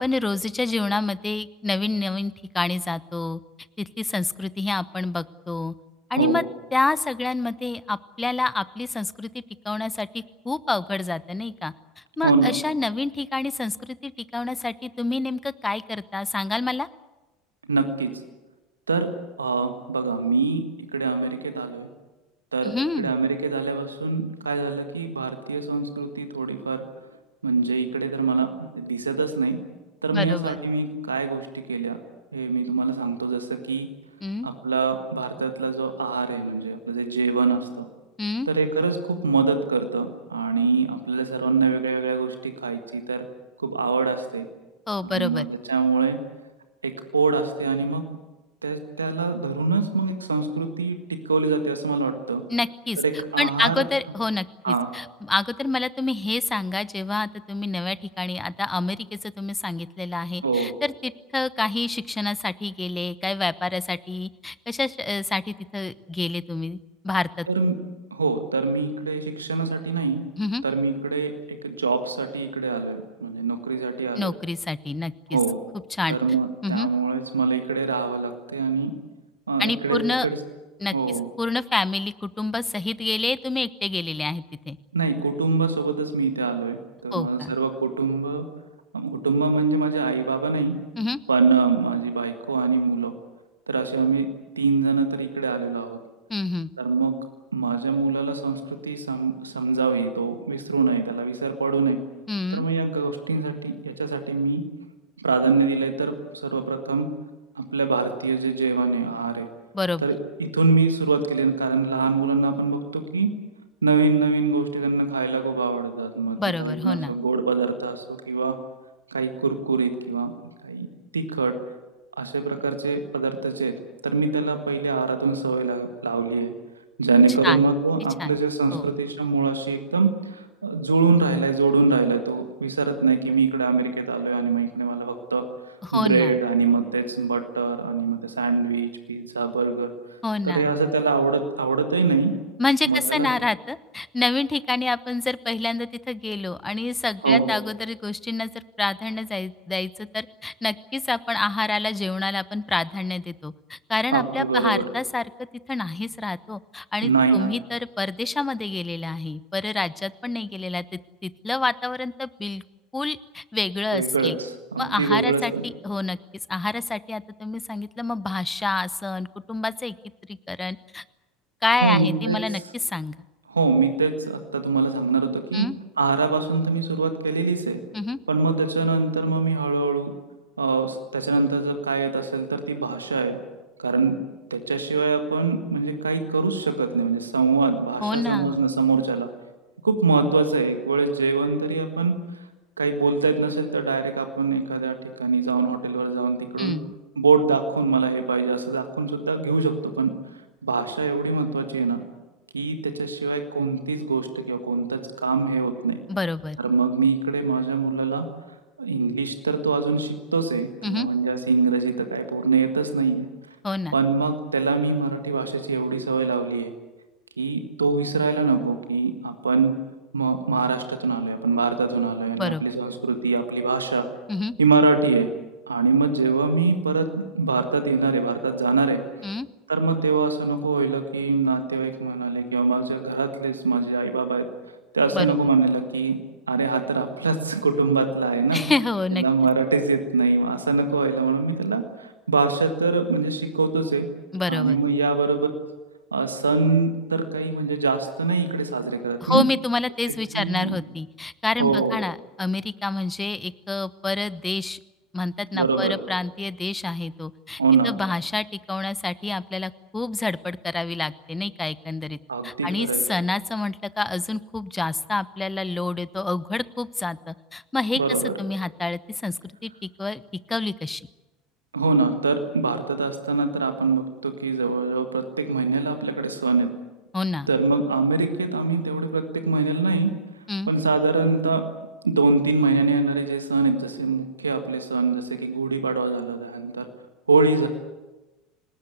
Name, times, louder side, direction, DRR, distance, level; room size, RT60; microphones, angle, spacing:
voice 1, 0.0-3.4 3.8-5.7 6.1-6.4 6.7-9.3 9.6-11.7 12.2-16.9 22.6-23.1 30.1-30.6 34.2-34.5 38.2-38.5 44.9-45.5 52.5-53.0 53.4-66.8 67.0-67.5 70.4-70.6 74.2-75.4 75.9-76.2 76.6-76.9 79.6-80.3 80.8-80.9 81.4-84.8 87.1-87.5 91.0-91.2 96.3-96.7 102.3-102.7 109.7-110.0 116.4-117.1 127.4-127.7 128.2-128.4 128.7-128.9 135.8-136.4 140.2-140.7 142.6-148.5 148.8-155.2 155.7-160.8 161.2-162.6 162.9-164.4 164.8-166.2 166.5-169.9 170.3-171.0 171.6-173.1 175.5-175.8 177.9-178.2 188.0-188.6 196.6-196.9 206.1-206.6 210.8-211.1 213.6-214.0 222.4-222.6 224.3-224.5 229.2-229.5 235.1-235.4 238.5-239.2 244.3-244.8 249.2-254.8 255.1-262.2 262.4-268.0 268.4-269.3 269.6-269.7 270.0-270.2 270.5-271.0 277.1-277.5 280.5-280.7, left 3 dB, 15° left, 17 dB, 1.0 m, -27 dB
voice 2, 12.2-12.5 17.7-18.1 18.9-19.1 19.4-20.6 20.9-21.9 22.5-22.7 23.0-26.8 27.4-29.6 30.0-32.0 32.3-33.9 34.4-37.9 38.5-43.3 43.6-44.5 45.0-46.2 46.8-48.0 48.6-51.0 51.2-52.4 53.0-53.8 54.6-54.9 60.4-60.7 67.5-67.7 68.1-70.2 70.6-71.3 71.6-74.3 75.3-75.6 76.1-78.9 79.5-80.4 80.9-81.3 84.9-88.5 88.9-90.8 91.3-93.1 93.7-94.3 94.6-96.0 96.8-97.1 97.5-102.0 102.5-104.6 105.2-106.1 106.4-107.1 107.6-109.5 110.0-113.3 113.8-118.6 119.1-120.3 120.6-120.9 121.1-121.5 122.2-123.7 124.0-126.5 127.0-135.4 135.9-139.9 140.4-142.3 142.8-143.3 147.2-147.5 154.1-154.8 157.0-157.6 163.9-165.6 171.8-172.4 173.5-175.7 176.0-177.8 178.3-180.1 180.6-183.4 183.8-184.1 184.5-189.3 189.8-192.1 192.8-196.8 197.2-200.1 200.6-202.0 202.5-206.0 206.6-208.3 208.8-213.3 213.9-216.7 217.4-219.7 220.1-224.1 224.6-225.3 225.7-229.0 229.7-234.4 234.9-236.2 236.5-238.6 239.1-244.1 244.5-245.5 246.1-249.4 250.3-250.7 251.6-252.0 255.5-255.9 257.6-257.9 262.3-263.0 268.0-268.3 271.7-276.7 277.5-280.1 280.7-281.6 282.0-286.9 287.3-287.7, right 4 dB, 90° right, 9 dB, 1.7 m, -23 dB
26.5 x 19.5 x 8.3 m, 1.1 s
figure-of-eight pair, 70°, 0 cm